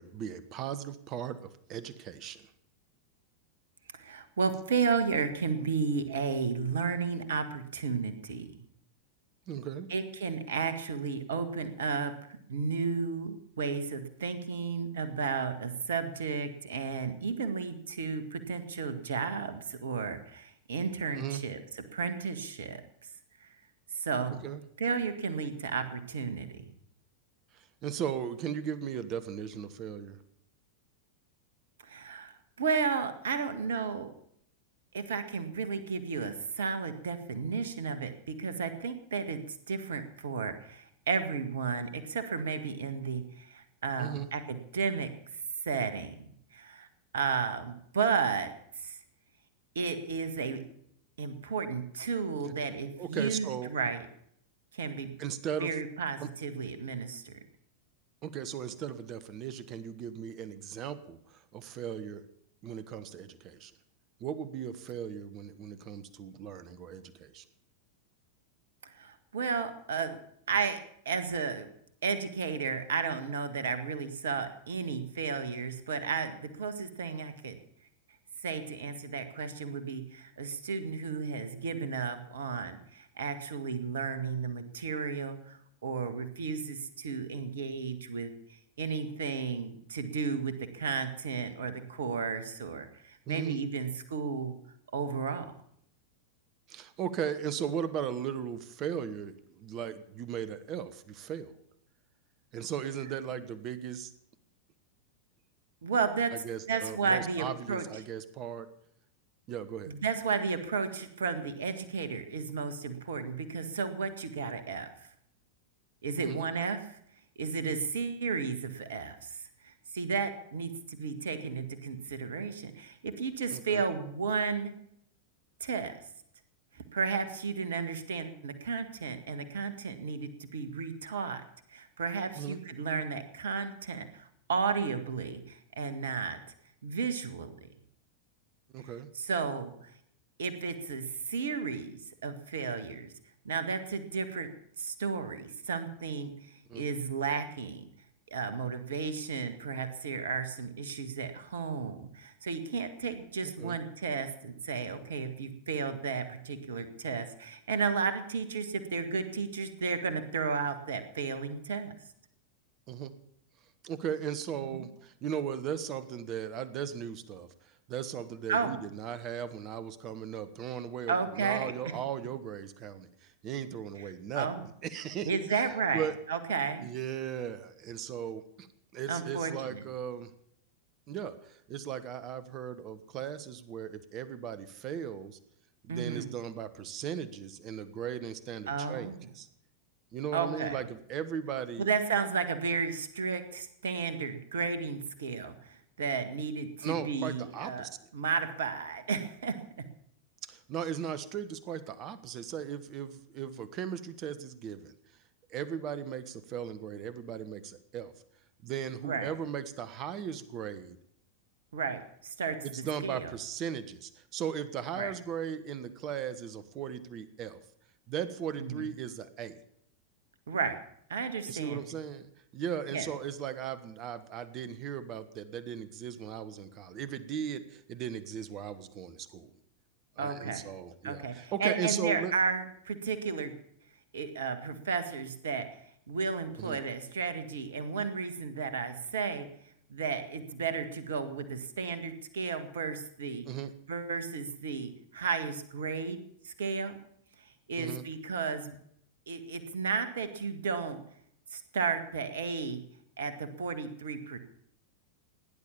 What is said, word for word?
be a positive part of education? Well, failure can be a learning opportunity. Okay. It can actually open up new ways of thinking about a subject and even lead to potential jobs or Mm, internships, apprenticeships. So, okay. failure can lead to opportunity. And so, can you give me a definition of failure? Well, I don't know if I can really give you a solid definition of it because I think that it's different for everyone, except for maybe in the um, Hmm. academic setting. Um, but it is a important tool that, if Okay, used so right, can be instead of very um, positively administered. okay, so instead of a definition, can you give me an example of failure when it comes to education? What would be a failure when it, when it comes to learning or education? Well, uh, I, as a educator, I don't know that I really saw any failures, but I, the closest thing I could say to answer that question would be a student who has given up on actually learning the material or refuses to engage with anything to do with the content or the course or maybe Hmm. even school overall. Okay, and so what about a literal failure? Like you made an F, you failed. And so isn't that like the biggest, Well, I that's guess, that's uh, why most the obvious, I approach guess, part? Yeah, go ahead. That's why the approach from the educator is most important because so what, you got a F? Is it one Hmm. F? Is it a series of Fs? See, that needs to be taken into consideration. If you just Okay. fail one test, perhaps you didn't understand the content and the content needed to be retaught. Perhaps you Hmm. could learn that content audibly and not visually. Okay. So, if it's a series of failures, now that's a different story. Something Mm, is lacking, uh, motivation, perhaps there are some issues at home. So, you can't take just okay. one test and say, okay, if you failed that particular test. And a lot of teachers, if they're good teachers, they're going to throw out that failing test. Mhm. Okay, and so you know what? That's something that I, that's new stuff. That's something that we did Oh, not have when I was coming up. Throwing away all your okay. all your grades counted. You ain't throwing away nothing. Oh, is that right? But Okay. yeah, and so it's it's like Unfortunate. um yeah, it's like I, I've heard of classes where if everybody fails, then it's Mhm. done by percentages and the grading standard Oh, changes. You know what I mean? Like okay. if Well, everybody that sounds like a very strict standard grading scale that needed to no, quite the be, uh, opposite. modified. No, it's not strict, it's quite the opposite. Say if if if a chemistry test is given, everybody makes a failing grade, everybody makes an F. Then whoever Right, makes the highest grade, right, starts it's the done by scale. percentages. So if the highest Right. grade in the class is a forty-three F, that forty-three Mhm. is a A. Right, I You see what I'm understand. saying? Yeah, and so Yes. it's like I've, I've I didn't hear about that. That didn't exist when I was in college. If it did, it didn't exist where I was going to school. Uh, and Okay, so yeah, okay, okay. and And and so there let, are particular eh, uh, professors that will employ mhm, that strategy, and one reason that I say that it's better to go with the standard scale versus the mhm, versus the highest grade scale is mhm, because it, it's not that you don't start the A at the forty-three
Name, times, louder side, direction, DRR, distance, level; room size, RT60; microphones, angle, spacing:
voice 1, 0.0-2.5 9.5-9.9 21.1-21.4 24.4-24.6 27.5-30.2 44.0-44.3 53.0-53.7 55.2-55.8 56.2-56.3 58.2-62.3 62.6-63.7 64.2-67.4 93.3-93.6 96.7-101.6 102.5-104.1 106.4-108.7 109.5-109.9 116.2-116.5 123.5-123.8 132.3-132.6 138.7-139.1 146.7-146.8 153.6-153.8 162.9-163.1 163.8-167.5 167.9-174.5 174.8-176.1 176.8-178.7 178.9-180.3 181.1-185.4 185.8-189.5 190.1-191.9 196.8-198.0 200.4-204.9 205.5-208.1 208.6-210.9 212.6-217.6 218.1-219.6 221.5-222.3 222.5-229.5 230.2-232.3 236.6-236.8 243.5-243.7 247.8-248.0, right 9 dB, 35° right, 14 dB, 1.3 m, -37 dB
voice 2, 3.9-8.5 9.9-12.1 12.5-22.8 23.4-23.5 23.9-24.5 24.8-26.7 31.8-34.1 34.9-46.9 47.1-49.0 49.8-50.6 51.2-54.1 54.7-55.1 55.6-57.3 68.9-70.2 70.5-70.8 71.1-71.7 72.0-77.6 78.4-88.3 88.8-94.6 94.9-95.5 105.8-107.9 109.9-114.9 116.0-117.0 117.4-124.7 125.6-125.9 126.7-131.4 131.7-136.4 136.8-137.7 138.8-139.9 140.4-143.1 143.5-144.5 144.8-147.9 148.3-161.9 164.6-164.9 168.5-168.8 171.1-171.9 174.0-174.6 175.3-176.9 179.1-179.8 185.9-186.3 188.7-189.3 190.3-190.8 191.8-197.9 198.1-199.6 209.1-209.3 211.7-212.6 213.0-213.3 215.0-215.1 218.6-218.9 220.5-220.8 221.1-221.8 222.9-223.1 230.2-230.7 231.0-233.5 234.1-235.7 236.1-239.5 239.9-243.5 243.9-246.2 246.4-247.0 247.7-248.8 249.3-251.0 251.5-252.8 253.2-254.4, right 5 dB, 65° right, 11 dB, 1.8 m, -33 dB
17.5 x 11.0 x 7.2 m, 0.69 s
figure-of-eight pair, 90°, 0 cm